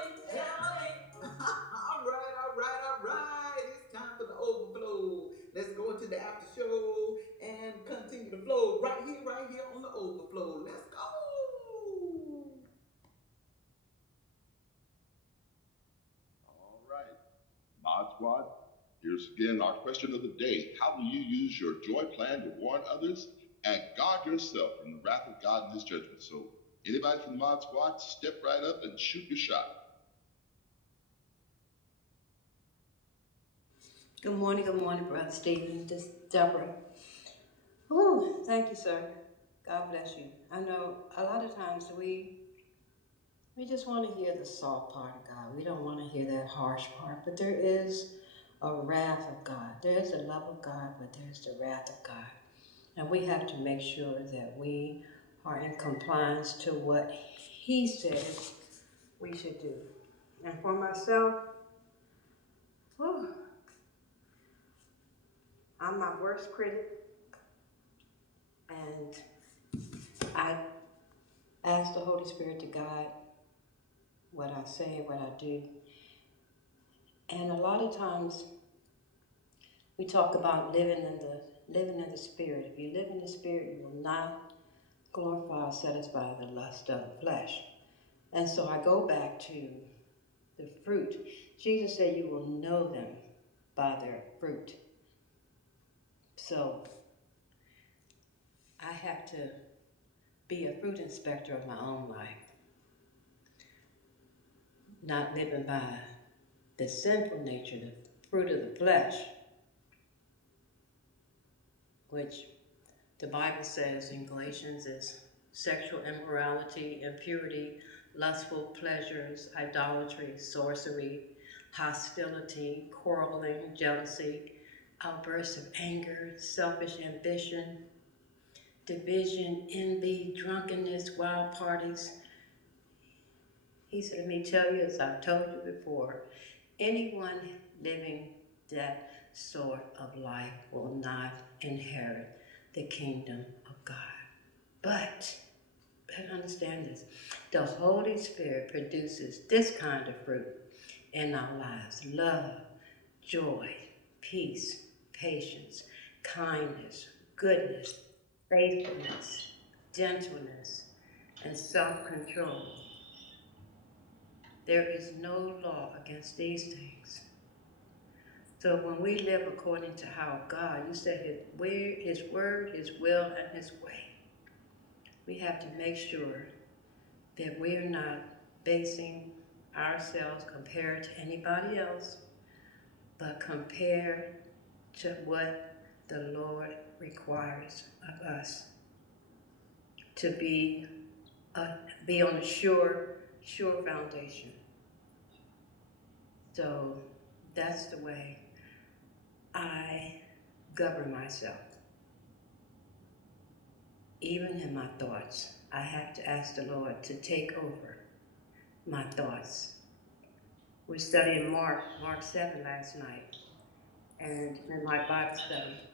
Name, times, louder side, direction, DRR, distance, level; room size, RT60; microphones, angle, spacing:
voice 1, 0.0-5.3 5.5-12.6, left 1 dB, 20° left, 3 dB, 0.9 m, -37 dB
voice 2, 16.6-17.1 17.8-18.4 19.0-23.3 23.6-26.5 26.8-29.7, left 5 dB, 60° left, 9 dB, 0.4 m, -33 dB
voice 3, 33.8-36.0 36.3-36.7 37.0-37.4 37.9-39.1 39.6-42.3 43.6-52.3 52.6-58.5 59.2-59.9 60.4-61.4 63.0-63.5 65.8-66.8 68.7-69.3 69.7-70.6 71.6-73.1 74.3-76.1 77.3-78.4 80.0-81.4 81.7-84.3 85.1-87.6 88.3-89.9 90.6-93.2 93.8-94.7 96.4-96.8 98.8-99.5 100.5-102.3 104.9-106.1 106.8-107.9 108.3-109.3 112.1-112.4 113.2-115.2 115.5-127.8 128.9-132.4 133.9-138.3 138.7-141.3 141.6-144.2 144.8-145.4 146.1-150.5 150.7-152.9 153.2-153.9 154.2-154.8 155.1-157.1 157.4-157.9 158.5-159.4 159.9-160.8 161.4-162.8 164.7-167.2 168.3-174.1 175.3-176.5 177.4-178.2 178.7-179.3 179.7-182.2 183.2-184.2 184.9-185.5 186.1-188.6 190.2-190.9 191.5-193.0 193.4-194.6 196.5-197.0 197.4-198.8 199.5-200.1 200.7-201.6 204.2-208.0 208.9-209.7 210.9-213.3 214.2-215.8, left 3 dB, 90° left, 4 dB, 0.8 m, -34 dB
voice 4, 159.0-160.0 160.7-161.7 162.4-164.7 166.2-166.3 167.0-168.6 173.9-175.3 176.7-177.4 178.5-178.7 179.3-179.8 182.4-183.2 184.6-185.0 186.0-186.1 187.1-187.3 188.0-188.3 188.8-190.1 191.2-191.6 193.4-193.6 194.5-196.6 197.3-197.6 198.3-199.5 200.5-200.7 201.4-204.2 205.5-205.7 208.3-208.8 209.8-210.9 212.3-212.4 213.1-215.9, right 2 dB, 40° right, -2 dB, 1.6 m, -54 dB
10.0 x 4.7 x 2.3 m, 0.91 s
head